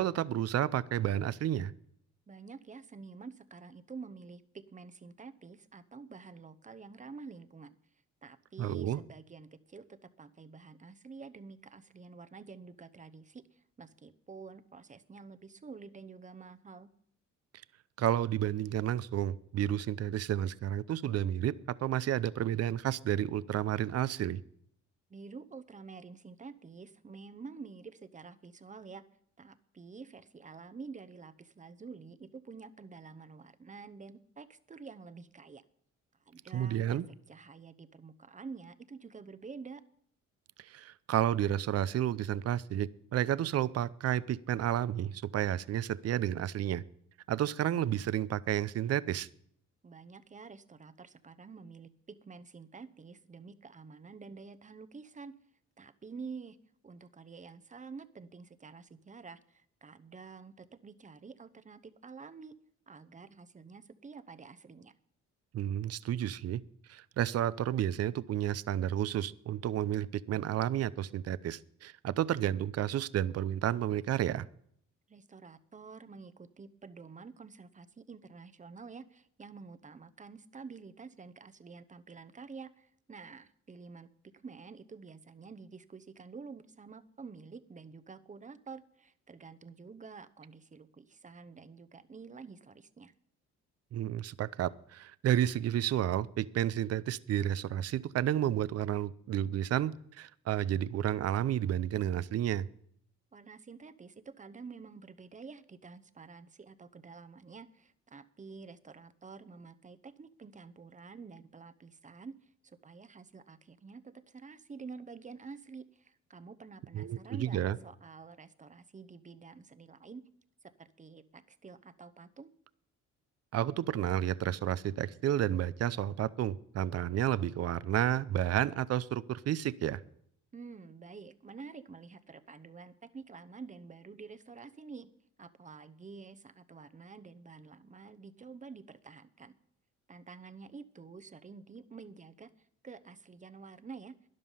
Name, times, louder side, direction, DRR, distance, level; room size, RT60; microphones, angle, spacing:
voice 1, 0.0-1.7 8.6-9.0 18.0-24.4 36.5-37.1 40.6-46.8 47.3-49.3 65.5-66.6 66.9-74.5 93.9-102.7 116.9-117.8 123.5-130.0, right 11 dB, 55° right, 18 dB, 0.6 m, -31 dB
voice 2, 2.3-7.8 8.2-16.9 25.1-29.0 29.4-35.6 36.3-37.0 37.3-39.8 49.8-51.9 52.3-55.3 55.8-56.6 56.8-62.5 62.9-64.9 75.1-84.1 84.4-93.1 103.3-120.2 120.6-122.5 130.5-135.1 135.4-139.5 140.1-144.1, right 5 dB, 25° right, 12 dB, 0.8 m, -49 dB
13.0 x 10.5 x 5.5 m, 0.66 s
cardioid pair, 90°, 30 cm